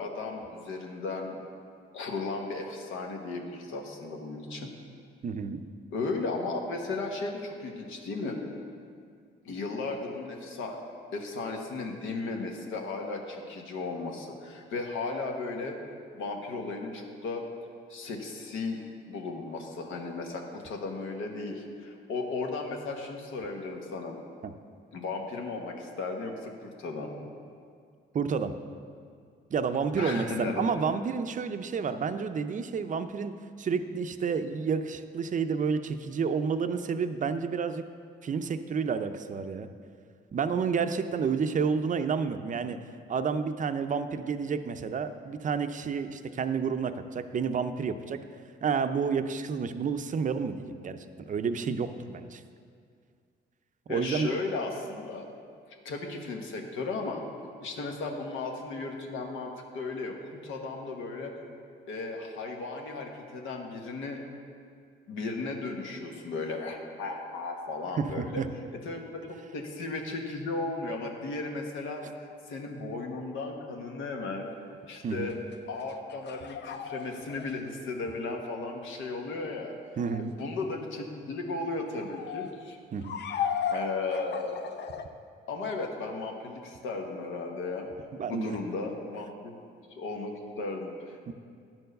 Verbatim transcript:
adam üzerinden kurulan bir efsane diyebiliriz aslında bunun için. Hı hı. Öyle ama mesela şey de çok ilginç değil mi? Yıllardır bunun efsane, efsanesinin dinmemesi ve hala çekici olması ve hala böyle vampir olayının çok da seksi bulunması. Hani mesela Kurt Adam öyle değil. O, oradan mesela şunu sorabilirim sana. Vampir mi olmak isterdin yoksa Kurt Adam mı? Kurt Adam. Ya da vampir olmak isterdim. Ama vampirin şöyle bir şey var. Bence o dediğin şey, vampirin sürekli işte yakışıklı şeyde böyle çekici olmalarının sebebi bence birazcık film sektörüyle alakası var ya. Ben onun gerçekten öyle şey olduğuna inanmıyorum. Yani adam bir tane vampir gelecek mesela, bir tane kişiyi işte kendi grubuna katacak, beni vampir yapacak. Ha bu yakışıksızmış, bunu ısırmayalım mı diyecek gerçekten. Öyle bir şey yoktur bence. O yüzden... Şöyle aslında, tabii ki film sektörü ama işte mesela bunun altında yürütülen mantık da öyle yok. Kurt Adam da böyle e, hayvani hareket eden birine birine dönüşüyorsun böyle falan böyle. E tabii bunda çok seksi ve çekici olmuyor ama diğeri mesela senin boynundan kanını hemen işte ağır damarının titremesini bile hissedebilen falan bir şey oluyor ya. Bunda da bir çekicilik oluyor tabii ki. Ee, ama evet ben vampirlik isterdim herhalde ya. Ben bu durumda vampir olmak isterdim.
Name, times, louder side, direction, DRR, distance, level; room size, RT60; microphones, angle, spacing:
voice 1, 0.0-1.4 1.9-4.7 5.9-8.4 9.4-10.8 11.1-15.8 16.1-17.4 17.9-18.8 19.1-24.2 24.9-27.3 30.0-30.7 53.9-55.3 55.8-57.2 57.6-61.3 61.9-64.2 65.1-68.4 68.8-74.5 74.9-75.4 75.7-79.7 80.2-82.8 83.7-84.8 85.5-87.9 88.3-89.5 89.9-91.3, left 3 dB, 80° left, 2 dB, 1.2 m, -35 dB
voice 2, 5.2-5.6 24.4-24.5 28.1-28.5 29.5-33.3 33.6-37.8 38.2-39.7 40.3-42.8 43.1-48.2 48.6-52.4 53.9-54.3 68.0-68.5 75.0-75.3 80.0-80.3 82.9-83.2 88.2-88.6 91.3-91.4, right 5 dB, 40° right, 9 dB, 0.5 m, -30 dB
sound 1, 75.3-77.7 80.0-80.2 81.9-82.5 83.0-85.0, left 7 dB, 60° left, 0.6 m, -35 dB
10.5 x 4.6 x 6.5 m, 2.2 s
cardioid pair, 90°, 20 cm